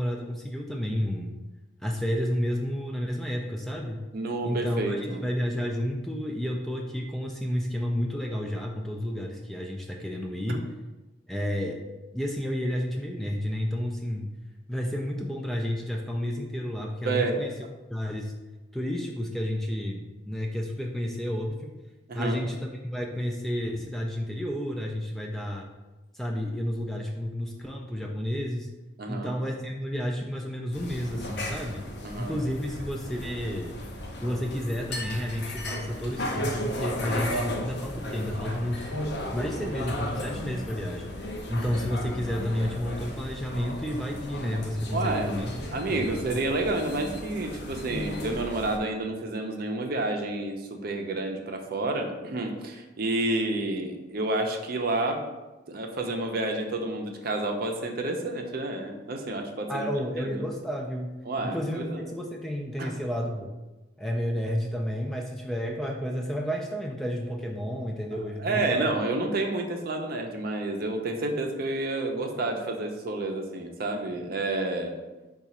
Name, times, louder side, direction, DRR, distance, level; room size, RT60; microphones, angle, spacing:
voice 1, 0.0-1.3 1.8-4.0 4.4-10.6 11.3-11.8 12.1-14.3 14.7-17.5 17.9-18.3 18.7-21.7 22.1-25.7 26.1-28.7 29.1-31.9 32.2-33.8 34.2-38.9 39.3-41.1 41.5-46.4 59.7-61.1 61.4-63.5 64.0-68.9, equal, ahead, 1 dB, 0.3 m, -31 dB
voice 2, 4.1-5.2 10.5-10.6 17.0-17.4 22.1-22.4 29.0-29.3 32.0-32.3 44.9-45.4 45.7-55.2 55.7-59.9 60.2-60.4 61.2-62.0 62.8-63.0 68.4-75.0, right 2 dB, 55° right, 3 dB, 0.6 m, -30 dB
sound 1, 30.7-48.8, left 1 dB, 60° left, 0.6 m, -35 dB
4.8 x 2.4 x 4.1 m, 1.1 s
head